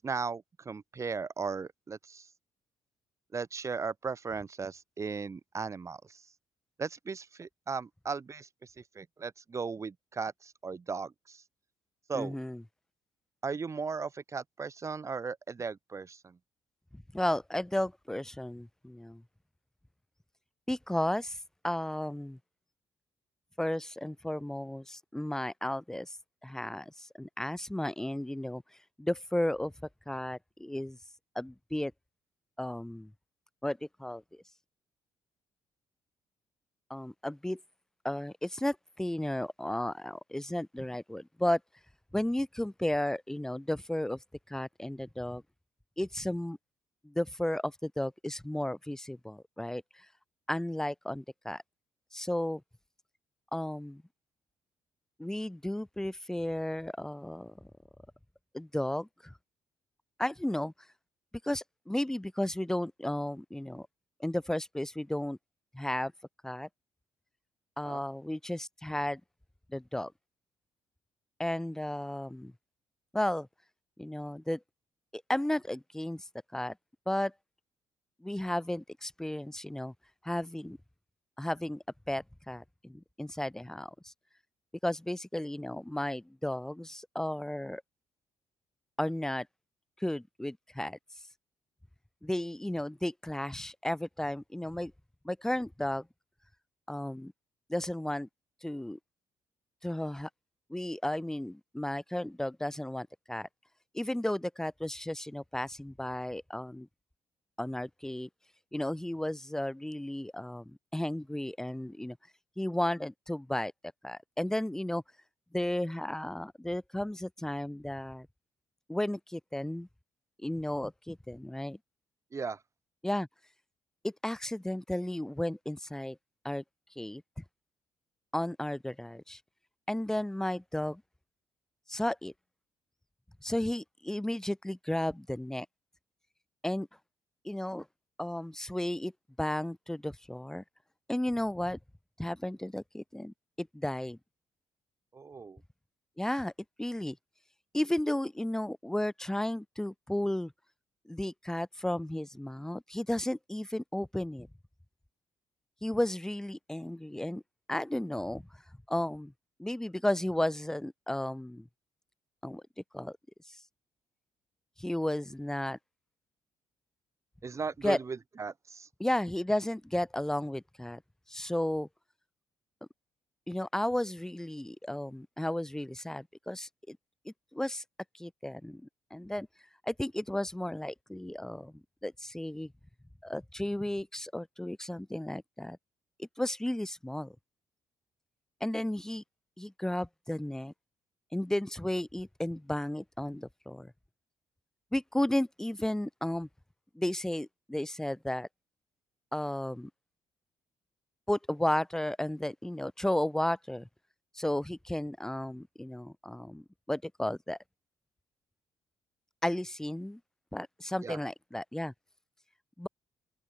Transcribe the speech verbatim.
now compare or let's let's share our preferences in animals. Let's be spe- um I'll be specific. Let's go with cats or dogs. So, Mm-hmm. are you more of a cat person or a dog person? Well, a dog person, you know, because um, first and foremost, my eldest has an asthma, and you know, the fur of a cat is a bit um, what do you call this? Um, a bit. Uh, it's not thinner. Uh, it's not the right word, but when you compare, you know, the fur of the cat and the dog, it's um, the fur of the dog is more visible, right? Unlike on the cat. So um we do prefer uh a dog. I don't know because maybe because we don't um you know in the first place we don't have a cat. Uh, Uh we just had the dog and um well you know that I'm not against the cat, but we haven't experienced you know having having a pet cat in, inside the house because basically you know my dogs are are not good with cats. They you know they clash every time. You know my my current dog um doesn't want to to ha- we I mean my current dog doesn't want a cat, even though the cat was just you know passing by on on our gate. You know he was uh, really um angry, and you know he wanted to bite the cat. And then you know there ha- there comes a time that when a kitten, you know a kitten, right? yeah. Yeah, it accidentally went inside our gate on our garage, and then my dog saw it, so he immediately grabbed the neck and you know um sway it bang to the floor. And you know what happened to the kitten? It died. Oh, Yeah, it really, even though you know we're trying to pull the cat from his mouth, he doesn't even open it. He was really angry, and I don't know, um maybe because he wasn't um uh, what do you call this, he was not it's not good get with cats. yeah, he doesn't get along with cat. So you know I was really um I was really sad because it it was a kitten. And then I think it was more likely um let's say uh, three weeks or two weeks, something like that. It was really small. And then he he grabbed the neck and then sway it and bang it on the floor. We couldn't even um they say they said that um put a water and then you know throw a water so he can um you know um what do you call that, alisin, but something Yeah. like that, yeah.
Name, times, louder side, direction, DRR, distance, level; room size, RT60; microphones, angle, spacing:
voice 1, 0.0-2.3 3.3-6.2 6.8-11.4 12.1-12.3 13.4-16.4 67.8-68.0 122.3-122.6 145.1-145.6 167.4-168.9 211.0-211.2, right 5 dB, 35° right, 3.2 m, -37 dB
voice 2, 12.1-12.6 16.9-19.2 20.7-21.4 21.6-22.4 23.6-26.2 26.4-28.6 29.0-29.7 30.1-31.0 31.3-31.9 32.6-33.1 33.6-34.2 36.9-37.6 38.0-41.6 42.1-44.2 44.5-45.4 46.0-46.6 47.0-50.0 50.5-51.6 52.1-52.6 53.5-54.0 55.2-57.5 58.5-59.3 60.2-60.7 61.4-63.9 64.2-65.4 65.7-66.1 66.4-66.7 67.8-69.2 69.7-70.1 71.4-72.5 73.1-73.5 74.0-74.6 75.1-76.2 76.5-76.7 77.1-77.3 78.2-79.9 80.2-80.8 81.4-84.1 84.8-87.8 89.0-89.5 90.0-91.0 92.2-94.9 95.2-96.1 96.9-97.3 97.7-98.3 98.6-99.0 99.8-100.3 100.7-103.5 103.9-106.9 107.6-108.3 108.7-112.2 112.6-113.7 114.0-115.0 115.5-118.3 118.9-119.9 120.4-121.8 123.0-123.3 124.0-126.2 126.4-126.6 127.0-127.4 128.3-129.4 129.9-131.0 131.9-132.3 133.4-135.7 136.6-136.9 137.4-137.8 138.2-139.1 139.4-140.6 141.1-141.8 142.2-144.2 146.2-146.5 146.8-147.2 147.7-150.5 151.1-154.5 155.8-157.4 157.7-158.4 158.9-159.3 159.6-161.7 162.4-162.6 162.9-163.2 163.5-163.6 164.8-165.8 167.8-168.0 169.0-171.0 171.3-171.9 173.5-177.0 177.2-177.8 178.1-179.5 179.8-181.7 182.0-182.7 183.2-185.8 186.2-187.3 188.6-189.2 189.6-190.7 191.3-193.9 194.9-196.5 196.9-198.5 199.3-199.9 201.3-203.9 204.3-207.6 209.4-210.2 210.5-211.9 212.8-212.9, left 1 dB, 5° left, 1.4 m, -33 dB
open air
cardioid pair, 95°, 9 cm